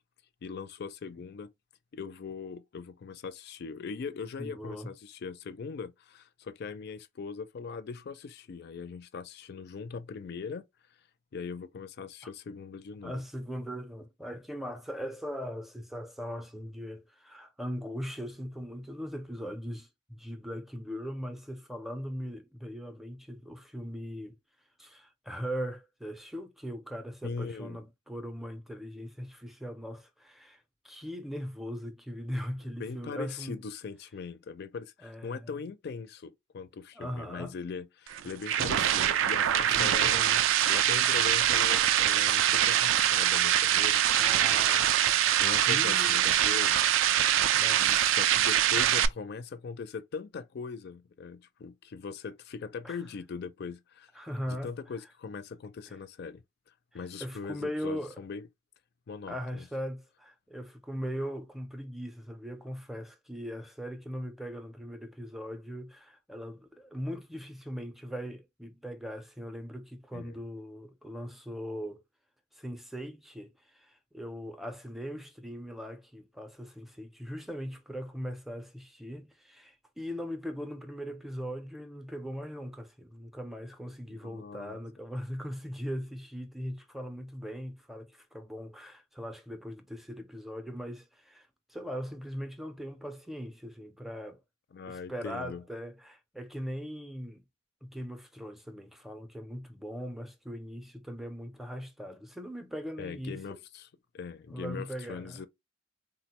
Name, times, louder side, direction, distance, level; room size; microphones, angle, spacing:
voice 1, 0.4-1.5 1.9-10.6 11.3-13.2 27.2-27.8 32.8-40.2 40.7-44.1 45.4-46.8 47.8-54.1 54.5-56.4 56.9-58.5 59.1-59.7 70.1-70.4 84.1-84.8 94.7-95.6 103.0-103.9 104.1-105.5, left 5 dB, 55° left, 0.4 m, -40 dB
voice 2, 4.4-4.9 12.2-12.3 13.0-24.3 24.8-33.6 35.0-35.5 36.9-37.5 39.7-40.5 44.2-44.9 45.6-46.3 47.5-48.2 52.8-53.0 54.1-54.7 55.9-56.0 56.9-58.1 59.3-72.0 72.5-94.4 94.9-97.4 97.8-103.6 104.5-105.4, equal, ahead, 0.5 m, -40 dB
sound 1, 38.1-49.1, right 11 dB, 70° right, 0.3 m, -24 dB
3.7 x 2.1 x 2.8 m
head